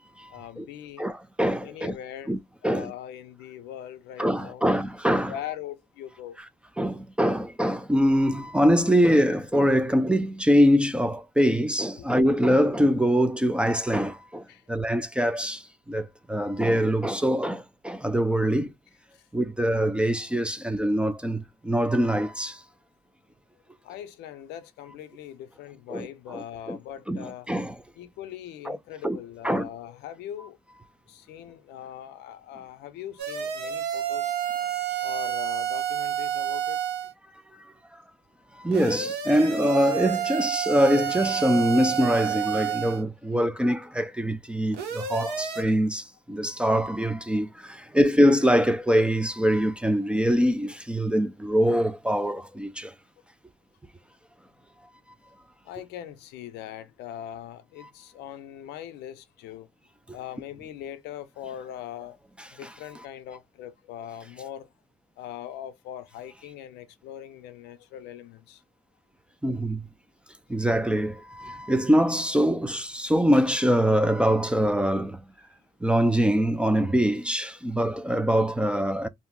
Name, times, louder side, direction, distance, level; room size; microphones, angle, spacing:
voice 1, 0.3-1.1 1.6-2.3 2.6-4.6 5.3-6.4 12.0-12.1 14.5-14.7 19.1-19.3 23.8-27.5 27.9-30.6 31.1-34.3 35.0-36.8 52.1-52.3 55.6-59.7 60.1-62.2 62.5-64.7 65.2-68.6, left 11 dB, 85° left, 0.6 m, -41 dB
voice 2, 1.0-2.0 2.3-2.4 2.6-2.9 4.2-5.3 6.8-18.7 19.3-22.6 25.9-26.8 27.1-27.7 28.7-28.8 29.0-29.2 29.4-29.7 38.6-52.9 69.4-69.9 70.5-75.2 75.8-79.1, equal, 5° right, 0.3 m, -23 dB
sound 1, 33.2-37.1 38.7-43.0 44.7-45.6, right 9 dB, 70° right, 0.9 m, -29 dB
2.6 x 2.0 x 3.6 m
cardioid pair, 110°, 17 cm